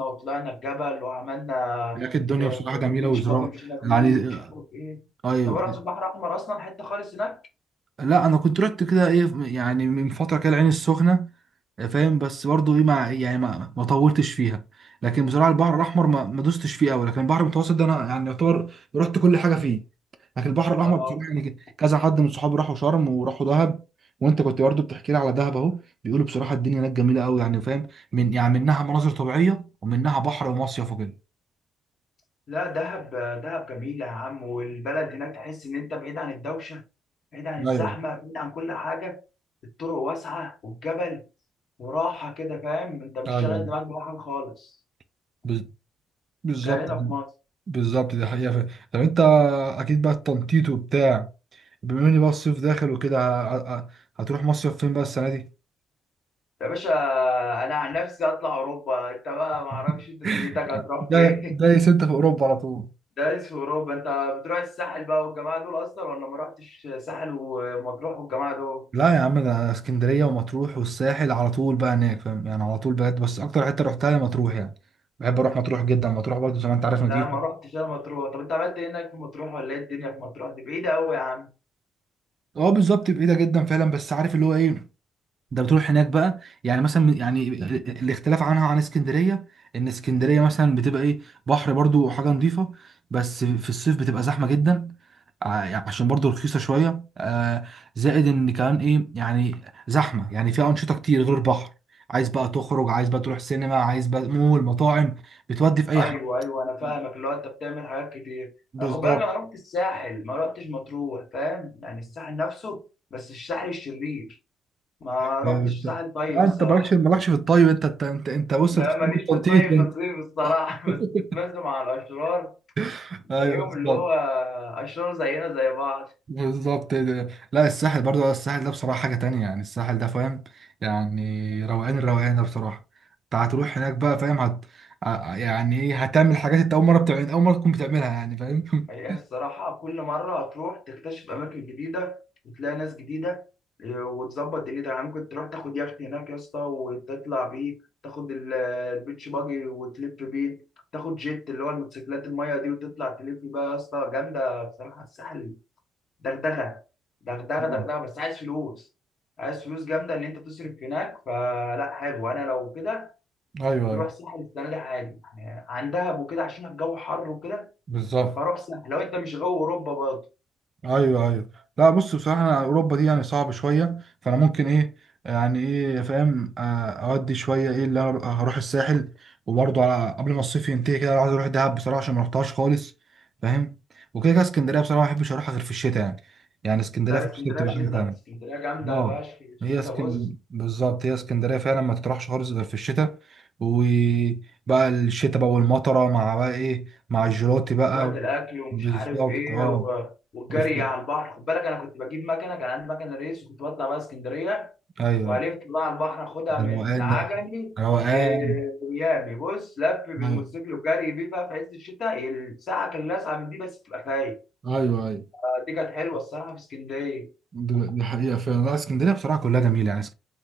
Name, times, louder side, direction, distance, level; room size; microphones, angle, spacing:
voice 1, 0.0-2.0 2.3-5.1 5.5-7.4 20.8-21.2 32.5-36.9 37.3-39.2 39.8-41.3 41.8-44.7 46.6-47.3 56.6-61.5 63.2-68.9 77.0-81.5 105.9-108.5 108.8-112.8 113.1-114.4 115.0-116.9 118.7-122.6 123.4-126.1 138.9-142.2 142.4-143.4 143.8-150.6 150.9-155.6 156.2-156.8 157.2-158.8 159.4-163.1 163.9-167.7 168.4-170.2 187.1-190.2 197.9-204.7 205.2-214.4 215.3-217.3, left 2 dB, 55° left, 1.1 m, -30 dB
voice 2, 2.0-3.5 3.8-4.4 5.2-5.8 8.0-11.3 11.8-14.6 15.0-19.8 20.4-21.5 21.8-23.8 24.2-31.1 37.6-37.9 43.3-43.7 45.4-45.7 46.4-47.1 47.7-51.3 51.8-53.9 54.2-55.5 59.7-59.8 60.2-60.8 61.1-62.9 68.9-74.7 75.2-77.3 82.6-84.9 85.5-89.5 89.7-92.8 93.1-95.0 95.4-101.7 102.1-105.2 105.5-106.1 108.7-109.2 115.4-115.9 116.3-119.9 120.4-120.5 120.9-121.3 122.8-124.0 126.3-130.4 130.8-132.8 133.3-139.2 157.7-157.8 163.5-164.1 167.9-168.4 170.8-171.5 171.8-174.9 175.2-179.1 179.5-182.9 183.4-183.8 184.1-186.2 186.6-188.2 188.8-189.2 189.6-193.2 193.6-194.4 194.7-198.2 198.7-199.9 200.5-200.9 205.0-205.4 206.6-207.2 207.8-208.6 210.2-210.4 214.7-215.2 217.5-220.1, right 5 dB, 45° right, 0.4 m, -22 dB
3.2 x 2.2 x 3.6 m
cardioid pair, 90°, 0 cm